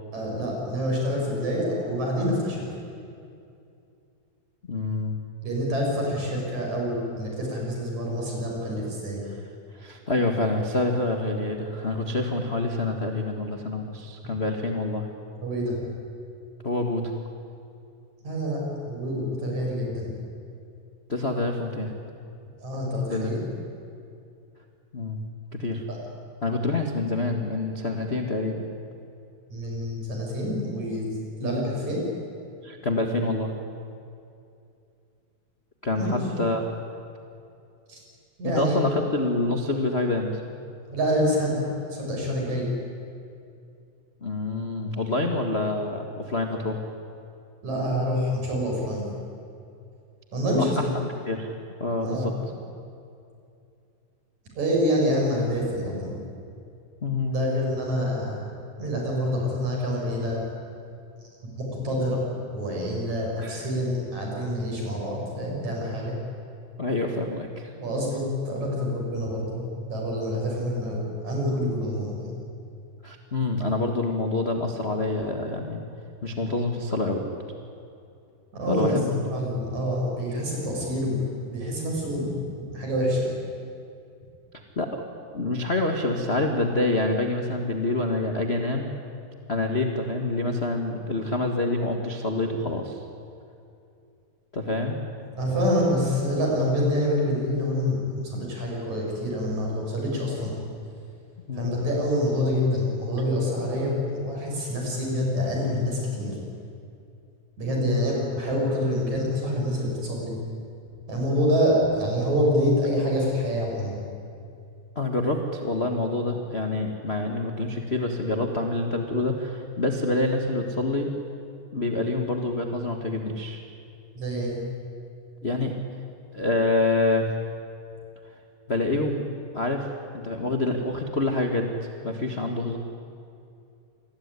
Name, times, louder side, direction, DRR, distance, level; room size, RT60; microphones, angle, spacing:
voice 1, 0.1-2.7 5.4-9.2 15.4-15.8 18.2-20.1 22.6-23.4 25.9-26.0 29.5-31.1 31.4-32.0 36.0-36.2 37.9-38.0 38.4-38.8 40.9-41.6 41.9-42.8 47.6-49.1 50.3-50.9 52.0-52.3 54.6-56.1 57.3-58.5 58.8-60.4 61.4-62.2 62.5-66.2 67.8-72.3 78.5-79.0 79.3-82.3 82.7-83.3 95.3-100.5 101.6-104.0 104.2-106.4 107.6-110.3 111.1-114.0 124.2-124.5, equal, 55° right, -1 dB, 7.9 m, -26 dB
voice 2, 4.7-5.2 9.7-15.1 16.6-17.1 21.1-22.0 23.1-23.3 24.9-25.2 25.5-25.8 26.4-28.6 31.4-31.7 32.6-33.5 35.8-36.6 38.4-40.4 44.2-46.8 50.6-51.5 51.8-52.3 57.0-57.4 63.4-63.7 66.8-67.7 73.0-75.8 76.2-77.3 78.7-79.1 84.7-85.0 85.3-88.9 89.5-93.0 94.5-94.9 101.5-101.9 107.7-108.1 114.9-121.1 121.7-123.6 125.4-125.7 126.3-127.3 128.7-129.3 129.5-129.9 130.1-131.7 132.0-132.8, left 2 dB, 30° left, 2 dB, 1.2 m, -27 dB
27.5 x 20.5 x 9.8 m, 2.5 s
omnidirectional pair, 3.8 m